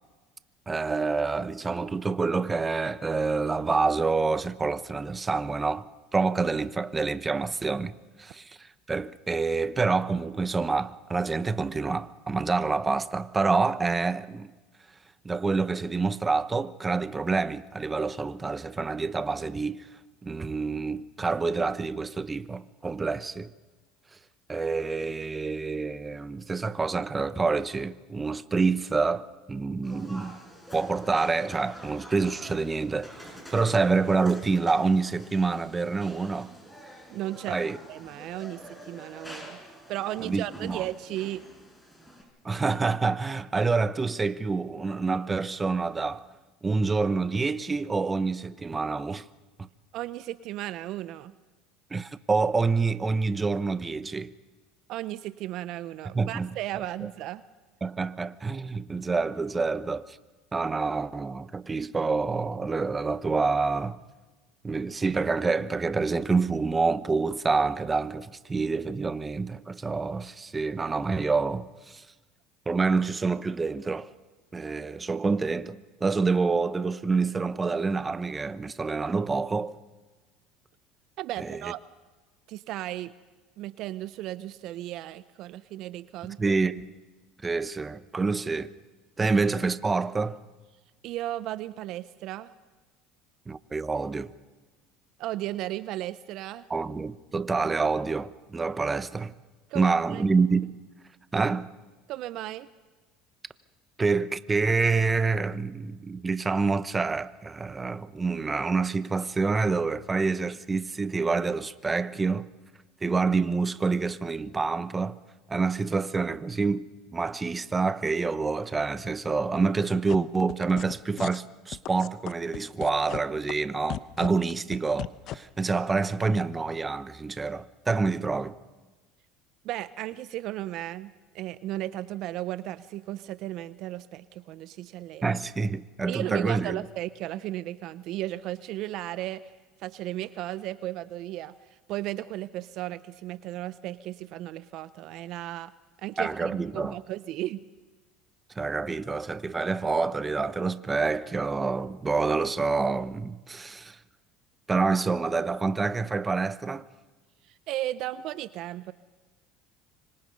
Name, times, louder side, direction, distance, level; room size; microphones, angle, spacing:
voice 1, 0.7-8.6 8.9-14.5 15.2-19.9 20.2-23.5 24.5-30.4 30.7-36.5 37.5-37.8 40.2-40.8 42.4-46.2 46.6-49.3 49.6-49.7 51.9-54.3 56.1-56.5 57.8-60.2 60.5-64.0 64.6-72.0 72.7-74.1 74.5-79.7 81.4-81.6 86.4-86.9 87.4-88.7 89.2-90.4 93.5-94.3 96.7-99.3 99.7-100.8 101.3-101.7 104.0-112.5 113.0-115.2 115.5-128.6 135.2-136.8 146.2-147.0 148.6-154.0 154.7-156.8, right 4 dB, 20° right, 1.0 m, -27 dB
sound 1, 29.8-42.2, equal, 5° left, 7.2 m, -47 dB
voice 2, 37.1-37.6 37.9-39.6 39.9-41.4 49.9-51.3 54.9-57.4 81.2-81.8 82.5-83.1 83.6-86.5 91.0-92.5 95.2-96.7 99.7-100.2 102.1-102.7 129.6-135.4 136.1-139.5 139.8-145.7 146.0-147.6 157.5-158.9, right 14 dB, 60° right, 0.7 m, -35 dB
sound 2, 120.1-120.2 120.5-120.9 121.2-121.4 121.7-123.2 123.5-123.6 123.9-125.4, left 13 dB, 55° left, 0.8 m, -35 dB
25.5 x 25.5 x 5.4 m
supercardioid pair, 95°, 0 cm